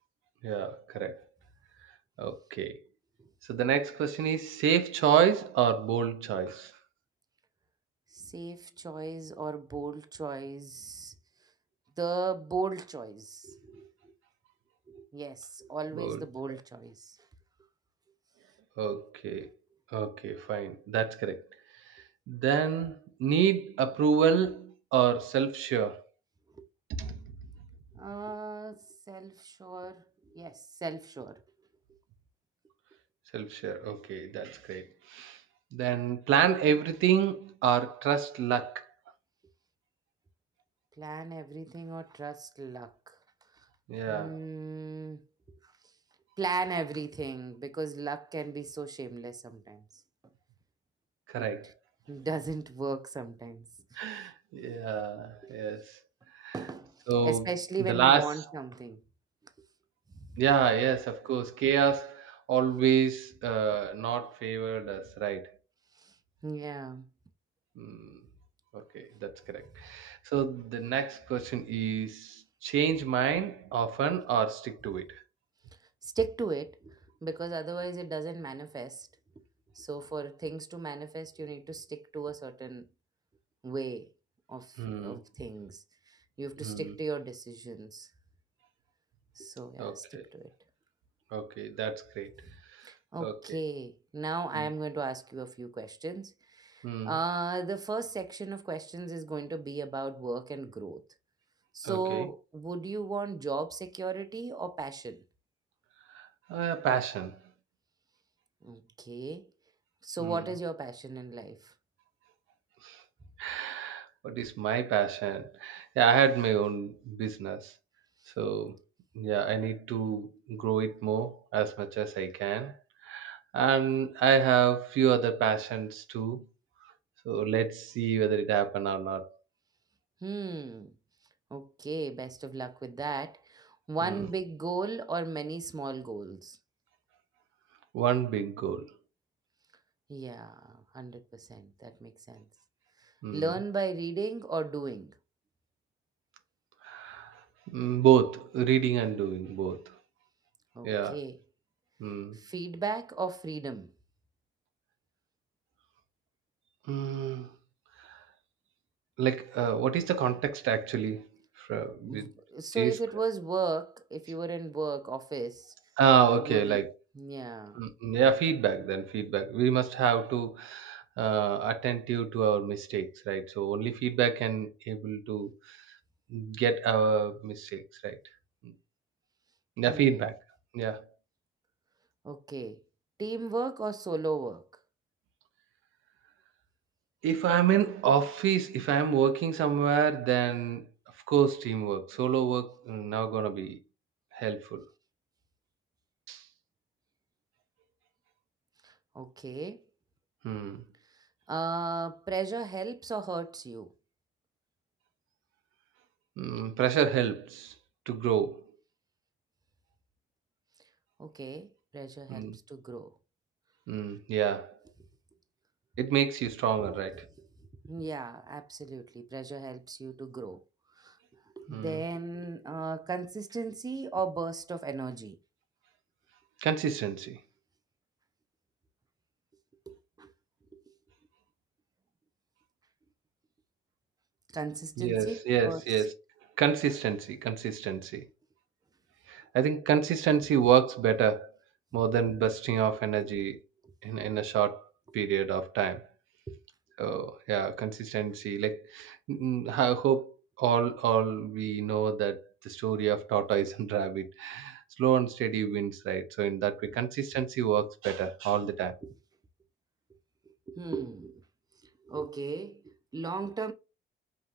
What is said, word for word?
Yeah, correct. Okay. So the next question is safe choice or bold choice? Safe choice or bold choice? The bold choice. Yes, always the Bold. bold choice. Okay. Okay, fine. That's correct. Then need approval or self-sure? Uh, self sure. Yes, self sure. Self-sure. Okay, that's great. Then plan everything or trust luck? Plan everything or trust luck. Yeah. Mm, plan everything because luck can be so shameless sometimes. It Correct. doesn't work sometimes, Yeah, yes. So especially the when we last, want something. yeah, yes, of course, chaos always uh, not favored us, right? Yeah. Mm, okay, that's correct. So the next question is change mind often or stick to it? Stick to it because otherwise it doesn't manifest. So for things to manifest, you need to stick to a certain way of Hmm. of things. You have to stick Hmm. to your decisions. So yeah, Okay. stick to it. Okay, that's great. Okay. Okay, now I Mm. am going to ask you a few questions. Hmm. Uh, the first section of questions is going to be about work and growth. Okay. So, would you want job security or passion? Uh, passion. Okay. So, what is Hmm. your passion in life? What is my passion? Yeah, I had my own business. So, yeah, I need to grow it more as much as I can. And I have few other passions too. So, let's see whether it happen or not. Hmm. Okay, best of luck with that. One Hmm. big goal or many small goals? One big goal. Yeah, one hundred percent. That makes sense. Hmm. Learn by reading or doing? Mm, both reading and doing both. Yeah. Okay. Hmm. Feedback or freedom? Mm, like, uh, what is the context actually for, with W- So, if this? it was work, if you were in work, office, Ah, okay. would you? Like, Yeah. mm, mm, yeah, feedback. Then feedback. We must have to uh, attentive to our mistakes, right? So only feedback can able to get our mistakes, right? Mm. Yeah, Hmm. feedback. Yeah, Okay. Teamwork or solo work? if I'm in office, if I'm working somewhere, then of course teamwork. Solo work mm, not gonna be helpful. Okay. Hmm. Uh, pressure helps or hurts you? Mm, pressure helps to grow. Okay. Pressure Mm. helps to grow. Mm, yeah, it makes you stronger, right? Yeah, absolutely. Pressure helps you to grow. Mm. Then, uh, consistency or burst of energy? Consistency. Consistency Yes, yes, yes. burst. Consistency, consistency. I think consistency works better more than bursting off energy in, in a short period of time. So yeah, consistency. Like mm, I hope all all we know that the story of tortoise and rabbit, slow and steady wins, right? So in that way, consistency works better all the time. Hmm. Okay. Long term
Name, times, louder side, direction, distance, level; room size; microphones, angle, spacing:
voice 1, 0.4-1.2 2.2-2.8 3.5-6.7 15.9-16.2 18.8-19.5 19.9-21.4 21.9-26.0 27.0-27.2 33.3-34.8 35.1-35.4 35.7-38.8 43.9-44.4 51.3-51.7 54.0-56.0 56.4-56.5 57.1-57.5 57.9-58.3 60.4-65.5 67.8-68.2 68.7-75.2 84.8-85.2 86.6-86.9 89.8-90.2 91.3-92.3 93.2-93.6 94.5-94.6 96.8-97.1 101.8-102.3 106.1-107.3 110.2-110.4 112.8-113.0 113.4-117.7 118.4-118.7 119.1-122.7 123.0-126.4 127.3-129.3 134.0-134.2 137.9-138.9 143.2-143.5 146.8-147.3 147.7-149.8 150.8-151.2 152.0-152.4 156.9-157.5 158.0-158.2 159.2-161.2 161.6-162.3 162.7-163.0 166.0-166.9 167.7-175.8 176.3-178.2 178.6-178.7 179.8-180.4 180.7-181.0 187.2-190.8 191.3-193.8 194.3-194.8 196.3-196.4 200.4-200.8 206.4-207.7 208.1-208.6 212.3-212.5 213.9-214.7 216.0-217.3 221.7-222.0 226.6-227.4 235.0-236.1 236.6-238.2 239.3-241.5 241.9-243.6 244.0-244.8 245.1-246.0 247.0-258.9, right 8 dB, 85° right, 0.7 m, -28 dB
voice 2, 8.1-11.1 12.0-14.1 14.9-17.2 26.6-26.7 28.0-28.8 29.1-30.0 30.3-31.4 33.8-33.9 41.0-43.2 44.1-45.2 46.4-49.8 51.3-51.7 52.1-54.3 55.4-55.5 56.5-56.9 57.2-59.0 60.2-60.3 66.0-66.1 66.4-67.0 76.0-79.1 79.8-82.9 83.6-84.1 84.5-85.8 86.4-88.1 89.4-90.5 92.8-101.0 101.7-105.2 108.6-109.5 110.0-111.7 130.2-130.9 131.5-136.6 140.1-142.4 143.0-145.1 150.8-151.4 152.3-153.9 162.0-165.7 166.4-166.8 167.2-167.8 179.9-180.3 182.2-182.8 183.2-184.7 198.8-199.8 201.5-203.9 211.2-213.1 216.8-217.0 217.8-220.6 221.0-221.2 221.6-225.4 229.9-230.3 234.5-235.3 235.6-235.8 243.2-243.3 246.5-246.6 259.0-259.1 260.7-261.4 262.0-263.7, right 4 dB, 20° right, 0.6 m, -36 dB
5.3 x 2.8 x 2.5 m
cardioid pair, 90°, 20 cm